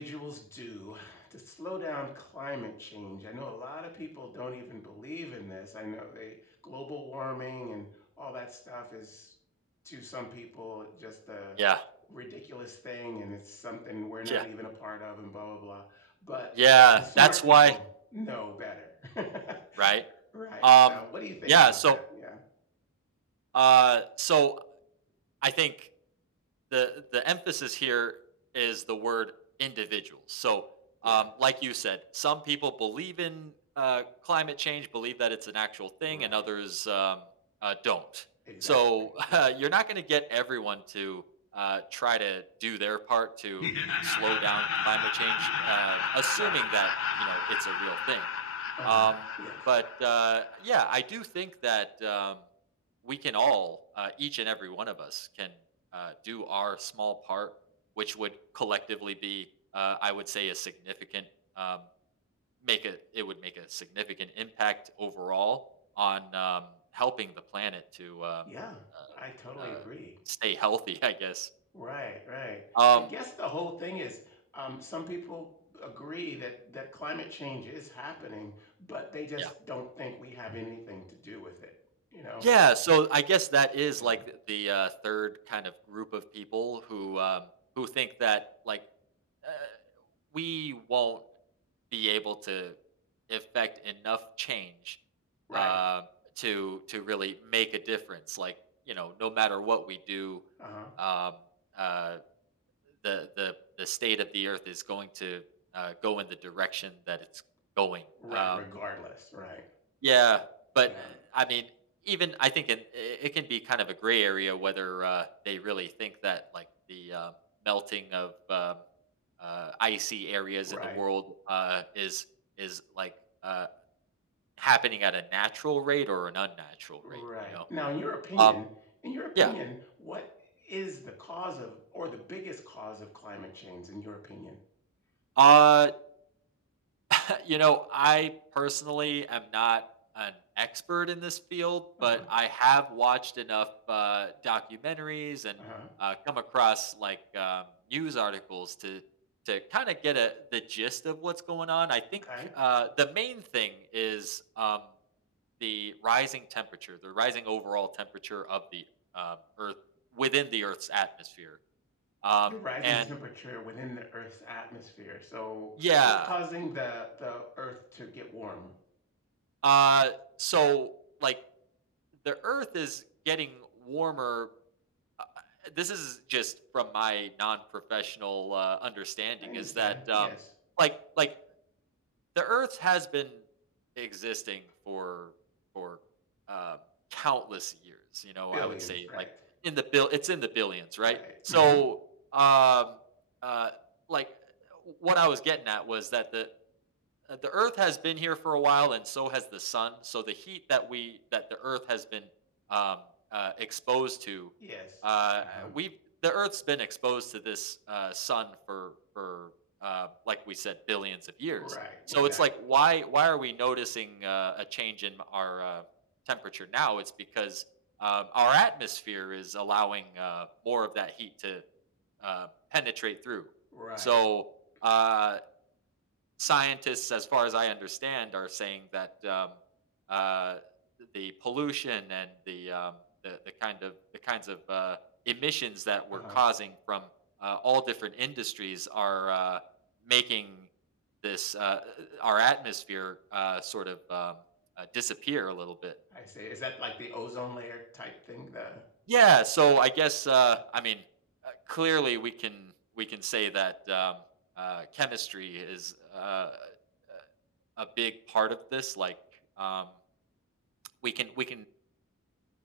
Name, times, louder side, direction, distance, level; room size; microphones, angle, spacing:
voice 1, 0.0-9.3 9.8-11.6 12.1-16.5 17.0-17.8 18.1-20.0 20.3-21.5 21.9-22.4 31.0-31.2 36.0-36.4 38.5-38.8 39.3-39.4 46.4-46.6 48.8-49.7 68.5-68.8 69.1-70.2 71.7-72.6 72.9-81.7 82.1-82.5 84.0-84.2 95.5-95.8 100.6-100.9 108.2-109.6 110.9-111.1 120.7-121.0 127.0-128.7 129.0-134.6 142.0-142.3 145.6-145.9 152.2-152.5 162.5-168.7 179.4-180.5 188.5-189.5 191.0-191.8 204.6-205.1 205.4-205.7 211.5-212.4 223.7-224.2 236.1-236.4 246.1-248.8, left 2 dB, 10° left, 2.4 m, -41 dB
voice 2, 16.6-17.7 19.8-20.0 20.6-21.1 21.5-22.0 23.5-24.5 25.4-25.9 26.7-28.1 28.5-29.3 29.6-30.6 31.0-37.2 37.6-38.2 38.6-41.2 41.5-43.7 44.0-46.9 47.2-48.3 48.8-49.2 49.7-52.4 53.1-55.5 55.9-57.5 58.0-59.4 59.7-61.2 61.6-61.8 62.6-65.6 66.0-66.7 66.9-68.4 69.0-69.1 69.6-69.9 70.3-71.5 72.7-73.1 79.4-79.5 82.4-87.5 87.8-88.8 89.4-89.8 90.3-91.2 91.9-92.7 93.3-95.0 95.5-96.0 96.4-98.5 98.9-100.4 101.0-101.3 101.8-102.2 103.0-103.5 103.8-105.4 105.7-107.2 107.8-108.0 108.3-108.6 110.0-110.4 110.8-111.7 112.1-116.6 116.9-117.3 117.7-118.8 119.4-121.2 121.5-122.2 122.6-123.1 123.4-123.7 124.6-127.2 127.5-127.6 128.4-128.5 129.4-129.5 135.4-135.9 137.1-139.8 140.1-145.6 146.0-147.6 147.9-149.0 149.5-152.2 152.6-154.8 155.6-158.8 159.1-159.7 160.2-161.6 162.2-162.5 162.8-163.0 165.8-166.3 169.6-170.9 171.2-171.4 172.3-174.5 175.8-177.6 177.9-180.3 180.8-181.3 182.4-183.4 184.0-185.3 185.8-186.0 186.5-186.8 187.1-189.2 189.6-191.2 191.4-191.9 192.3-192.9 193.4-193.7 194.1-194.2 194.7-196.5 197.3-202.3 202.7-203.0 203.3-204.5 205.0-205.9 206.2-209.5 209.8-211.7 212.1-215.8 216.3-217.0 217.4-217.6 218.0-221.6 222.2-223.4 224.0-224.4 224.8-225.4 226.4-229.5 230.1-230.6 231.1-232.9 233.2-233.9 234.3-235.0 235.3-237.1 237.4-239.6 240.1-240.7 241.2-244.4 244.8-246.0 249.1-251.0 251.4-252.7 253.0-254.2 254.6-256.7 257.1-257.2 257.8-259.1 259.6-259.9 261.0-261.7, right 7 dB, 75° right, 0.4 m, -28 dB
Laughter, 43.6-50.5, left 7 dB, 70° left, 0.9 m, -32 dB
15.5 x 11.0 x 2.5 m
head